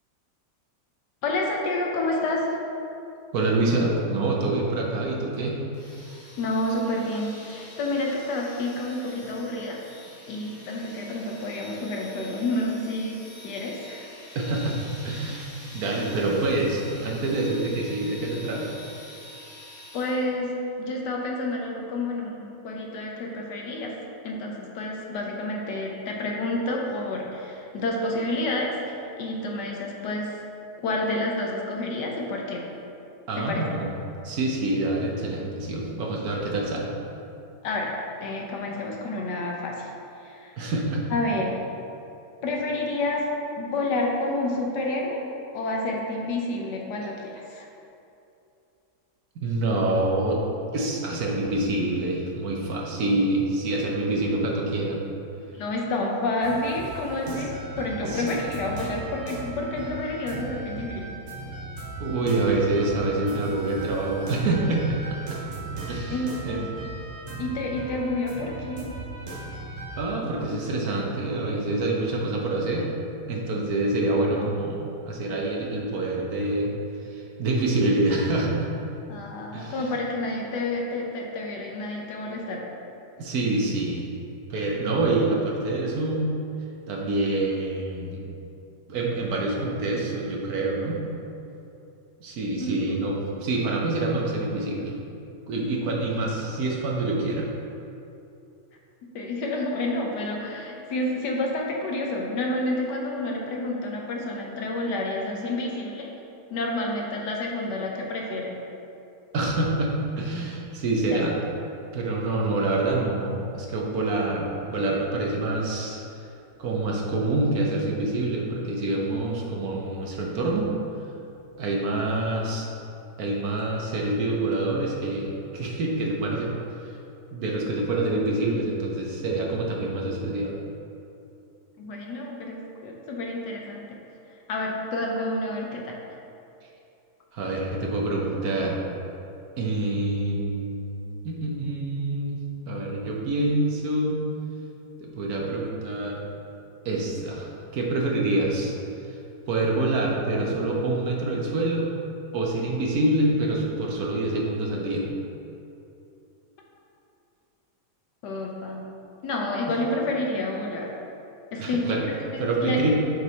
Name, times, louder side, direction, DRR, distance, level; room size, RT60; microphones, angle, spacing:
voice 1, 1.2-2.6 6.4-9.8 10.3-14.1 19.9-20.5 20.8-24.0 24.2-30.3 30.8-32.6 33.4-33.6 37.6-37.9 38.2-39.9 40.2-40.6 41.1-41.6 42.4-43.3 43.6-45.2 45.5-47.7 55.5-61.1 66.1-66.9 67.4-69.0 73.5-73.6 79.1-82.7 92.6-93.0 99.0-106.1 106.5-108.6 111.1-111.2 131.8-134.0 134.5-135.9 158.2-158.8 159.2-160.9 161.5-162.8, left 2 dB, 75° left, 0 dB, 1.4 m, -29 dB
voice 2, 3.3-5.6 14.3-14.7 15.0-15.5 15.7-18.8 33.3-33.9 34.2-36.9 40.6-41.0 49.4-50.4 50.7-55.0 57.3-57.4 58.0-58.3 62.0-65.0 65.3-65.4 65.9-66.7 70.0-72.9 73.3-76.7 77.0-78.7 79.5-79.9 83.2-84.1 84.5-86.3 86.9-88.2 88.9-91.0 92.2-95.0 95.5-97.5 109.3-111.3 111.9-116.2 116.6-120.7 121.6-122.7 123.2-126.5 126.8-127.0 127.3-130.5 137.3-138.8 139.6-142.4 142.7-144.2 145.0-146.2 146.8-148.7 149.1-149.2 149.5-151.9 152.3-155.1 161.6-162.0 162.4-162.9, right 2 dB, 65° right, -1 dB, 1.2 m, -26 dB
sound 1, 5.7-20.5, left 1 dB, 50° left, 1.7 m, -46 dB
sound 2, 56.4-70.0, right 2 dB, 90° right, 1.8 m, -37 dB
6.8 x 4.7 x 4.1 m, 2.7 s
omnidirectional pair, 1.9 m